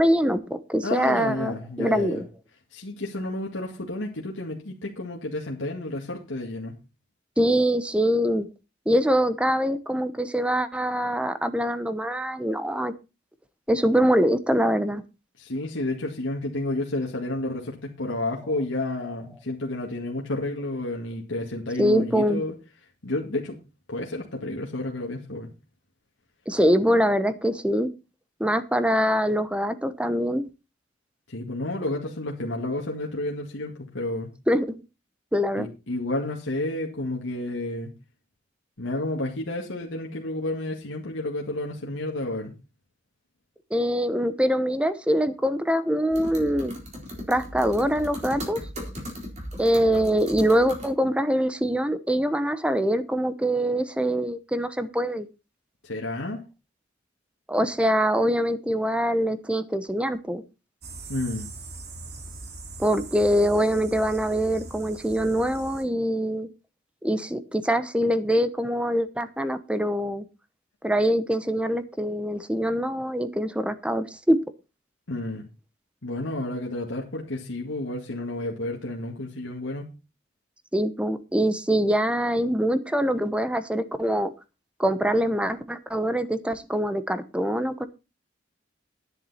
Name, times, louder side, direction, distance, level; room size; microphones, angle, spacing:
voice 1, 0.0-2.2 7.4-8.5 8.9-12.9 13.7-15.0 21.8-22.4 26.5-27.9 28.4-30.4 34.5-34.8 35.3-35.7 43.7-46.8 47.3-48.6 49.6-55.3 57.5-60.4 62.8-66.5 67.0-70.2 70.8-74.4 80.7-84.3 84.8-87.9, equal, 5° right, 0.9 m, -24 dB
voice 2, 0.8-2.2 2.7-6.8 15.4-22.5 23.0-23.6 23.9-25.5 31.3-34.3 35.6-37.9 38.8-42.5 55.8-56.4 61.1-61.5 75.1-75.4 76.0-79.8, left 2 dB, 80° left, 2.1 m, -31 dB
sound 1, 46.1-50.9, equal, 40° right, 4.1 m, -37 dB
sound 2, 60.8-65.9, right 2 dB, 55° right, 2.4 m, -41 dB
11.0 x 10.5 x 4.3 m
head